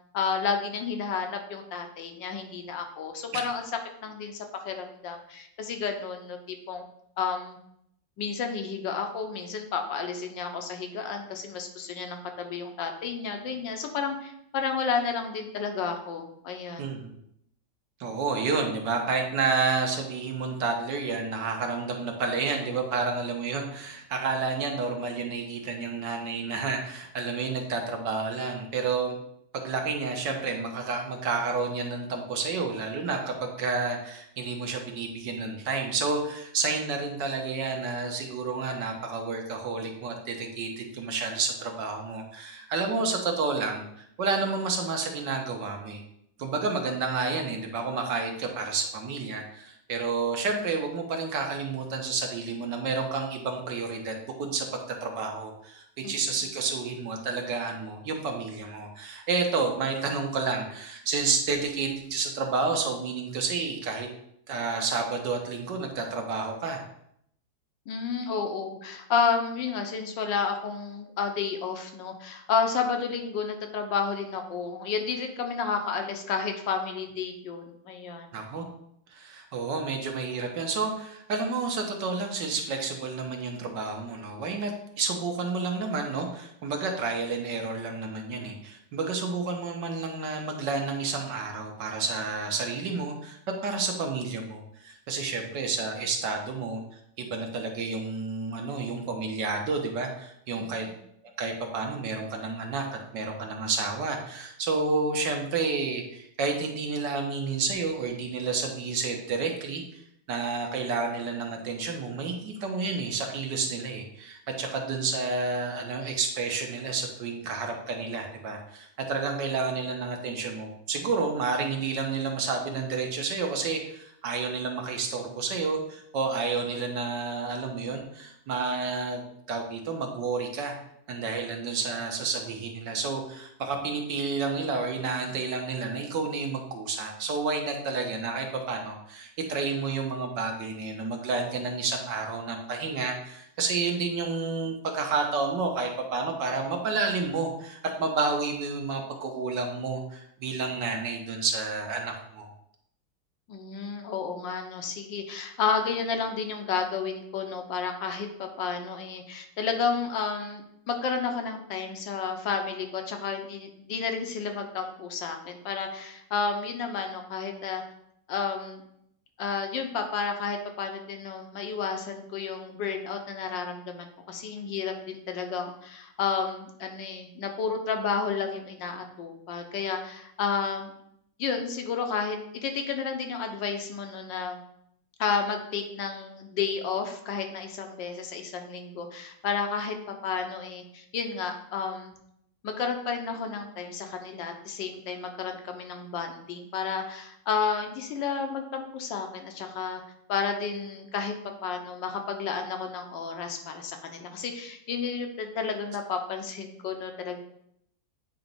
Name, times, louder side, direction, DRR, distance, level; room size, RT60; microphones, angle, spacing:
voice 1, 0.1-3.6 4.0-6.8 7.2-7.6 8.2-16.9 56.0-56.3 67.9-78.3 100.6-100.9 153.5-167.8 168.3-168.8 169.4-180.9 181.4-184.6 185.2-192.1 192.6-200.0 200.3-201.3 201.6-207.4, left 6 dB, 80° left, 5 dB, 1.6 m, -31 dB
voice 2, 16.8-17.2 18.0-29.2 29.5-43.9 44.2-46.0 46.4-54.7 55.0-64.1 64.5-66.8 78.3-78.6 79.1-96.8 97.2-100.9 101.4-110.0 110.3-130.7 131.1-152.5, right 4 dB, 70° right, 3 dB, 1.7 m, -30 dB
8.7 x 3.0 x 5.3 m, 0.72 s
omnidirectional pair, 2.0 m